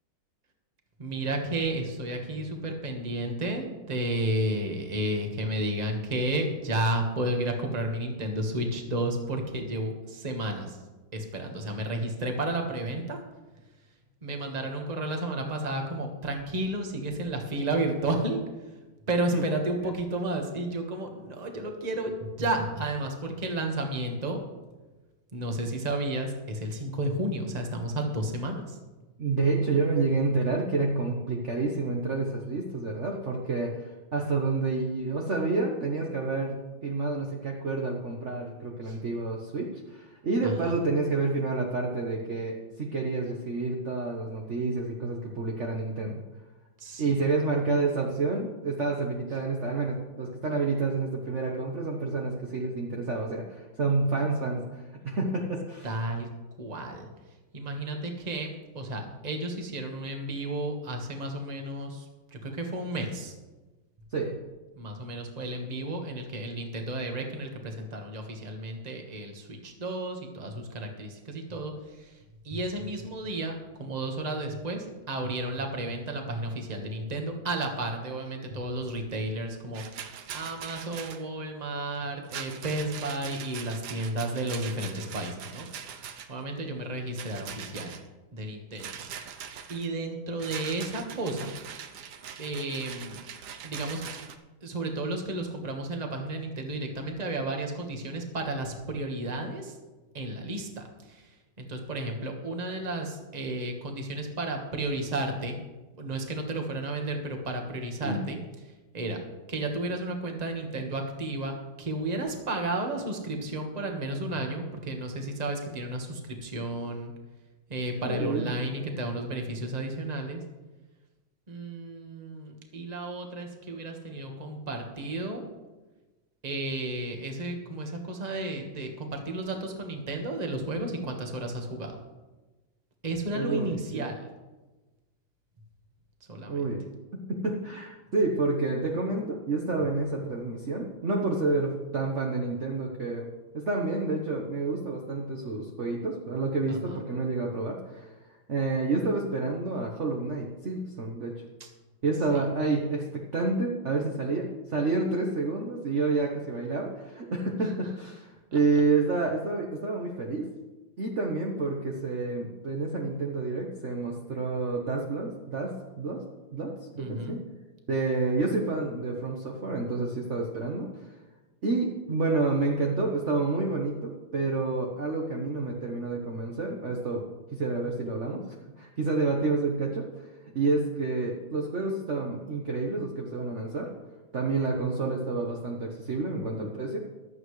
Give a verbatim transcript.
Mira que estoy aquí súper pendiente de eh, que me digan que ya puedo ir a comprar mi Nintendo Switch dos porque llevo semanas esperando. O sea, me registré para la preventa. Me mandaron un correo la semana pasada como, tranquilo, sigues en la fila virtual, pero espérate un poquito más. Y yo como, no, yo lo quiero ya. Además porque el lanzamiento, no sé si sabías, es el cinco de junio. O sea, estamos a dos semanas. De hecho, yo me llegué a enterar que era complicadísimo entrar a esas listas, ¿verdad? Porque hasta donde yo sabía, tenías que haber firmado no sé qué acuerdo al comprar, creo que el antiguo Switch. Y de paso Ajá. tenías que haber firmado la parte de que sí querías recibir todas las noticias y cosas que publicara Nintendo. Y si habías marcado esta opción, estabas habilitada en esta. Al menos los que están habilitados en esta primera compra son personas que sí les interesaba, o sea, son fans, fans. Tal cual. Imagínate que, o sea, ellos hicieron un en vivo hace más o menos, yo creo que fue un mes. Sí. Más o menos fue el en vivo en el que el Nintendo Direct en el que presentaron ya oficialmente el Switch dos y todas sus características y todo. Y ese mismo día, como dos horas después, abrieron la preventa en la página oficial de Nintendo, a la par de obviamente todos los retailers como Amazon, Walmart, eh, Best Buy y las tiendas de los diferentes países, ¿no? Obviamente yo me registré al oficial de Nintendo. Y dentro de esa cosa, eh, digamos, sobre todo los que los compramos en la página de Nintendo directamente, había varias condiciones para las prioridades en la lista. Entonces, por ejemplo, una de las eh, condiciones para priorizarte, no es que no te lo fueran a vender, pero para priorizarte, era que ya tuvieras una cuenta de Nintendo activa, que hubieras pagado la suscripción por al menos un año, porque no sé si sabes que tiene una suscripción eh, para el online y que te da unos beneficios adicionales. Mm, y la otra es que hubieras tenido compartido eh, ese, como esa cosa de, de compartir los datos con Nintendo de los juegos y cuántas horas has jugado. Eso era lo Uy, inicial uy. solamente. Sí, porque te comento, yo estaba en esa transmisión, no por ser tan fan de Nintendo, que están bien, de hecho me gustan bastante sus jueguitos, pero lo que he visto, Ajá. porque no he llegado a probar. Eh, yo estaba esperando a Hollow Knight, Silksong, de hecho. Yo estaba Sí. ahí expectante a ver si salía. Salieron tres segundos y yo ya casi bailaba. Y estaba, estaba, estaba muy feliz. Y también porque se, en esa Nintendo Direct se mostró Dash Blast, Dash Blast, Blast, creo que sí. Ujú. De, yo soy fan de From Software, entonces sí estaba esperando. Y bueno, me encantó, estaba muy bonito, pero algo que a mí no me terminó de convencer, a esto quisiera ver si lo hablamos, quizás debatimos el cacho, y es que los juegos estaban increíbles, los que se van a lanzar, también la consola estaba bastante accesible en cuanto al precio,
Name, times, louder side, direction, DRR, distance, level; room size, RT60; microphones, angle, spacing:
voice 1, 1.0-10.8 11.1-13.2 14.2-18.4 19.1-24.4 25.3-28.8 38.9-39.0 40.4-40.8 46.8-47.1 55.8-56.3 56.6-57.1 57.5-58.5 58.7-62.1 62.3-63.3 64.7-72.1 72.4-73.5 73.8-85.7 86.3-88.0 88.3-88.9 89.7-91.5 92.4-93.2 93.6-94.0 94.6-99.7 100.1-101.3 101.6-105.6 106.0-108.4 108.9-109.2 109.5-117.1 117.7-120.4 121.5-125.4 126.4-132.0 133.0-134.3 136.3-136.6 146.7-147.0 151.6-151.7 152.3-152.4 167.0-167.4 186.3-186.5, right 1 dB, 20° right, 3 dB, 1.3 m, -32 dB
voice 2, 29.2-36.6 36.8-46.2 47.0-56.0 64.1-64.4 108.0-108.3 118.0-118.5 118.8-118.9 133.3-134.1 136.5-136.8 137.3-143.3 143.5-148.1 148.5-151.4 152.0-160.5 161.0-165.7 166.0-166.2 166.5-167.4 167.9-170.9 171.6-177.2 177.5-178.4 178.8-180.2 180.5-183.9 184.3-187.0, right 3 dB, 40° right, -1 dB, 1.2 m, -29 dB
Rattle, 79.7-81.2 82.2-86.4 87.1-88.0 88.8-89.9 90.4-94.4, right 8 dB, 65° right, 1.2 m, -42 dB
15.5 x 11.5 x 3.2 m, 1.2 s
omnidirectional pair, 2.3 m